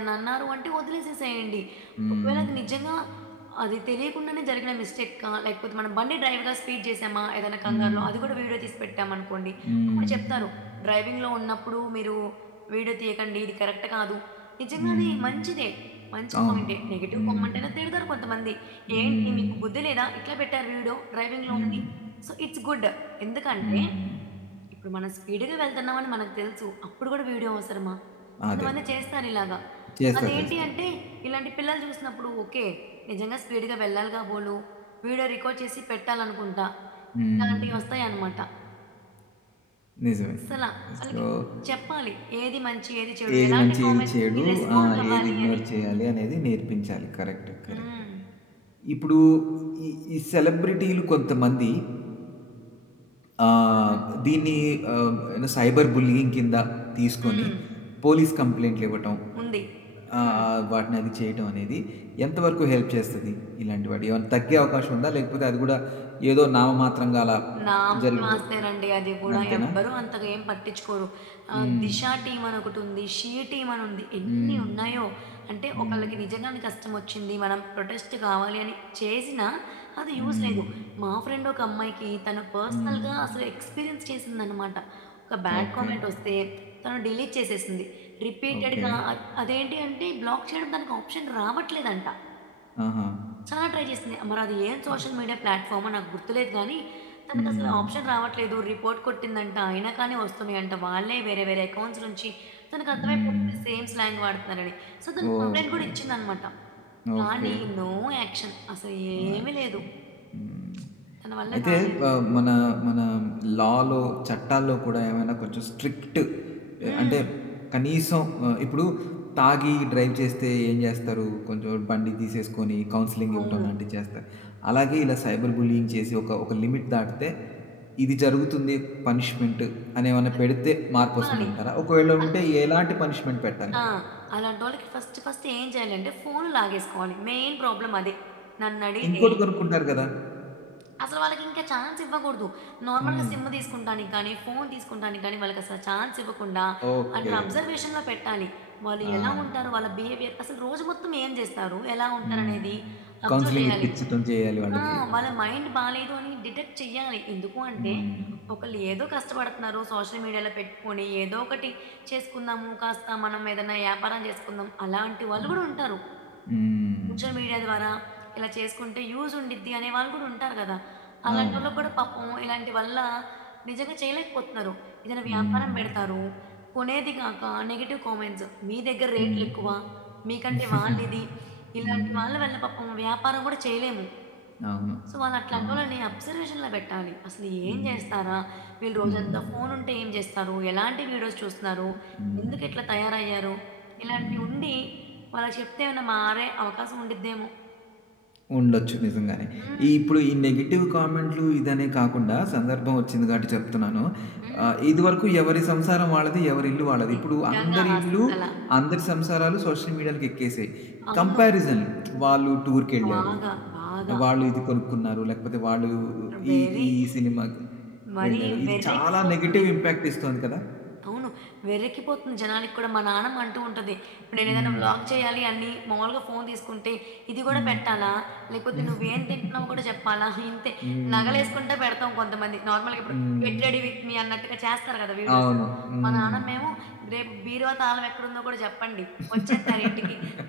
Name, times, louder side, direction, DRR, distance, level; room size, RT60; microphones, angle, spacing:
voice 1, 0.0-3.2 3.5-10.5 10.8-12.3 12.7-14.2 14.6-15.8 16.1-21.8 22.2-23.9 24.8-26.8 27.0-28.0 28.5-29.6 30.1-32.8 33.1-34.6 35.0-36.8 37.4-38.5 40.5-41.2 41.6-45.6 47.7-48.3 57.2-57.6 59.3-59.7 60.1-60.5 67.5-86.5 86.8-92.2 93.5-103.3 103.7-106.5 107.2-109.8 111.2-112.0 116.8-117.3 123.3-123.7 131.2-131.5 132.2-132.3 133.7-138.2 138.6-139.4 141.0-148.5 148.8-153.9 154.7-166.0 167.1-168.0 168.4-174.8 175.0-176.3 176.7-179.8 180.2-184.1 185.1-193.6 194.0-194.9 195.3-197.5 199.6-199.9 204.4-204.7 207.1-207.2 207.5-208.0 208.3-208.5 211.0-211.4 213.0-214.2 216.3-217.2 218.1-219.6 221.0-235.4 236.0-240.4, right 6 dB, 80° right, 8 dB, 0.6 m, -29 dB
voice 2, 2.0-2.5 7.6-8.1 9.6-10.3 14.7-15.3 16.3-16.7 17.1-17.7 18.9-19.6 21.5-22.0 23.6-24.2 28.4-28.7 30.0-30.4 37.1-37.7 40.0-40.4 41.1-41.4 43.3-47.9 48.8-49.5 49.7-51.8 53.4-56.7 56.9-57.5 58.0-59.2 60.1-65.9 66.2-67.4 67.9-68.4 69.3-69.8 71.5-72.0 74.2-74.7 75.7-76.2 80.2-80.7 82.7-83.1 85.5-86.0 88.5-89.0 92.8-93.2 94.9-95.0 97.3-97.9 102.9-103.6 105.2-105.6 107.0-107.7 109.1-109.5 110.3-110.9 111.5-116.3 116.8-117.3 117.7-124.1 124.3-127.4 128.0-133.8 139.0-140.1 143.0-143.3 146.8-147.5 149.0-149.4 152.2-152.7 153.3-155.0 157.8-158.4 165.4-165.6 166.5-167.4 171.2-171.6 175.3-175.9 179.2-179.5 180.5-181.0 181.8-182.4 184.6-185.0 185.5-185.8 187.6-188.0 189.0-189.4 192.2-192.8 194.1-194.7 198.5-208.3 208.7-210.9 211.1-213.4 214.1-217.6 218.2-220.6 224.5-224.8 227.5-227.8 228.7-228.9 230.8-231.5 233.1-233.7 235.3-236.4 239.3-239.7, left 2 dB, 30° left, 7 dB, 1.0 m, -24 dB
29.5 x 21.0 x 4.4 m, 3.0 s
head